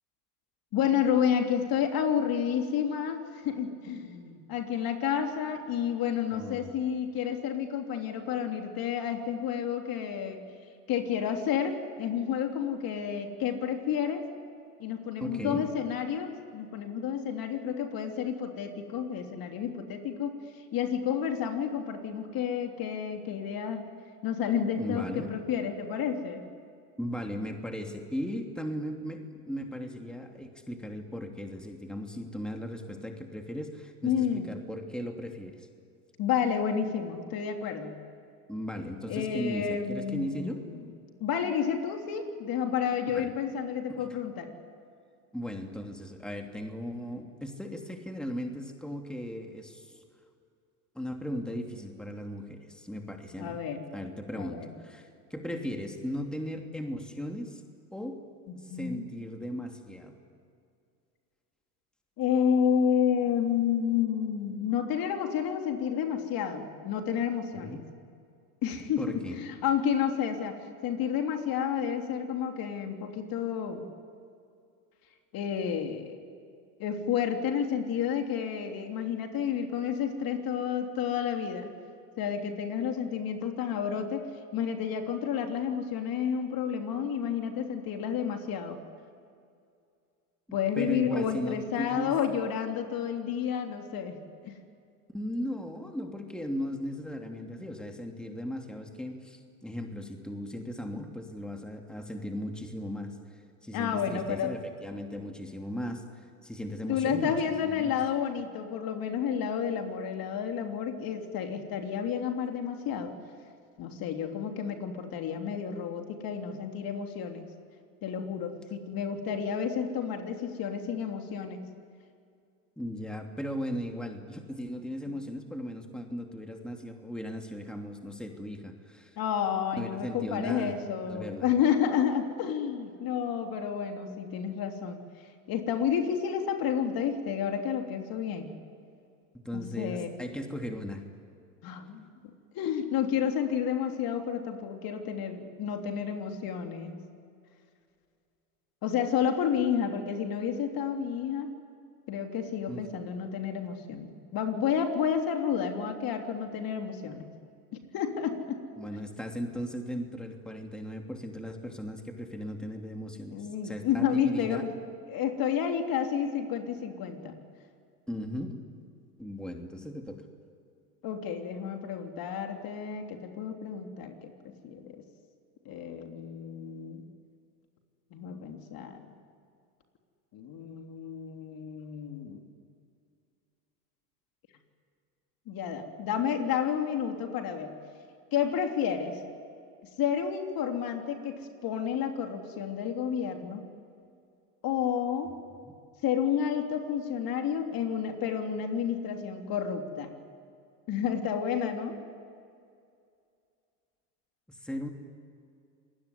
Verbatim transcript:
Bueno, Rubén, aquí estoy aburridísima aquí en la casa y bueno, no sé Mm, si quieres ser mi compañero para unirte a este juego que, que quiero hacer. Es un juego como que de ¿qué prefieres? Y nos ponemos dos ok. escenarios, nos ponemos dos escenarios, creo que pueden ser hipotéticos, escenarios hipotéticos, y así conversamos y compartimos qué, qué, qué ideas nos salen de estos ¿qué Vale, prefieres? ¿Te parece? vale, me parece. Y también me, me- me parecería explicar el por qué. Es decir, digamos, si tú me das la respuesta de qué prefieres, tienes que explicar Mm, por qué lo prefieres. vale, buenísimo, estoy de acuerdo. Vale, entonces, ¿quién inicia? ¿Quieres que inicie yo? Em, vale, inicia tú, sí. Deja para yo ir Vale. pensando que te puedo preguntar. Bueno, entonces, a ver, tengo... Este, este generalmente es como que es una pregunta difícil para las mujeres, me parece a A mí. ver, A ver, te a pregunto. ver. ¿Qué prefieres? ¿No tener emociones o Ujú. sentir demasiado? Em, no tener emociones o sentir demasiado. No tener Ujú. emociones. ¿Por qué? Aunque no sé, o sea, sentir demasiado debe ser como que un poquito eh, eh, fuerte en el sentido de que imagínate vivir con ese estrés todo, toda la vida. O sea, de que tengas los sentimientos tan a brote. Imagínate ya controlar las emociones es un problemón, imagínate sentirlas demasiado. Puedes Pero vivir igual, o si no estresado o tienes... llorando todo el día, no sé. No, no porque no es necesariamente así. O sea, sentir demasiado es que, ejemplo, si tú sientes amor, pues lo vas a, a sentir muchísimo más. Si Ah, sientes bueno, tristeza, pero efectivamente muchísimo más. Si sientes tú lo emociones, estás viendo en muchísimo el lado más. bonito, por lo menos el lado del amor. El lado del amor esta- estaría bien amar demasiado. No sé, yo como que me comportaría medio robótica y no sentir emociones, te lo juro. Sí, me gustaría a veces tomar decisiones sin emociones. Ya, pero bueno, igual, si no tienes emociones, por lo menos cuando tú hubieras nacido, hubiera nacido, digamos, no sé, tu hija, Ay, no no hubiera me sentido compares nada al eso. verla. No, pero bueno, sí, tienes razón. Está muy difícil esa pregunta, ¿viste? Ahora que lo pienso bien. No Entonces, sé. hay que escoger una. No quiero sentir demasiado, pero tampoco quiero tener, no tener emociones. O sea, solo por mi hija, porque si no hubiese estado mi hija, creo que sigo Mm, pensando en no tener emociones. Vam- voy a, voy a ser ruda y me voy a quedar con no tener emociones. Bueno, estás entonces dentro del cuarenta y nueve por ciento de las personas que prefieren no tener emociones. O sea, Mm, está ¿viste? dividida. Estoy ahí casi cincuenta y cincuenta. Ujú. Bueno, entonces te toca. Ok, déjame preguntarte, ¿qué te puedo preguntar? ¿Qué prefieres? Em, déjame pensar. Mm, ya da. Dame, dame un minuto para ver. ¿Qué prefieres? ¿Ser un informante que expone la corrupción del gobierno o ser un alto funcionario en una, pero en una administración corrupta? Está buena, ¿no? Ser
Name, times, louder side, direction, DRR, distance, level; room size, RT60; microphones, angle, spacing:
voice 1, 0.7-10.4 10.9-14.2 14.8-20.4 20.7-23.8 24.2-26.4 34.0-34.5 36.2-38.0 39.1-40.9 41.2-44.6 53.4-53.9 54.3-54.7 58.5-59.0 62.2-67.8 68.6-70.6 70.8-73.9 75.3-76.2 76.8-81.7 82.2-84.3 84.5-88.8 90.5-94.5 103.7-104.5 106.9-113.1 113.8-117.4 118.0-121.6 129.2-135.0 135.5-138.6 139.5-140.1 141.6-142.1 142.5-147.0 148.8-151.5 152.1-157.3 157.7-158.6 163.3-164.7 165.1-167.4 171.0-174.3 174.6-175.0 175.6-177.1 178.1-179.1 180.3-182.4 185.5-187.8 188.3-189.2 190.0-193.6 194.6-195.3 196.0-200.1 200.9-201.9, left 8 dB, 45° left, 4 dB, 3.3 m, -30 dB
voice 2, 6.3-6.7 15.2-15.6 24.8-25.3 27.0-35.7 38.5-40.6 43.1-43.3 44.0-44.1 45.3-50.0 50.9-53.6 53.9-57.6 57.9-58.2 58.6-60.1 67.5-67.8 69.0-69.4 90.5-92.2 95.1-103.1 103.6-106.0 106.4-107.3 107.6-108.0 122.8-129.2 129.7-130.8 131.1-131.5 139.3-141.0 152.7-152.8 158.8-164.7 168.1-168.6 169.2-170.2 204.5-204.9, equal, ahead, 3 dB, 2.9 m, -37 dB
27.0 x 20.5 x 10.0 m, 2.3 s
hypercardioid pair, 95°, 47 cm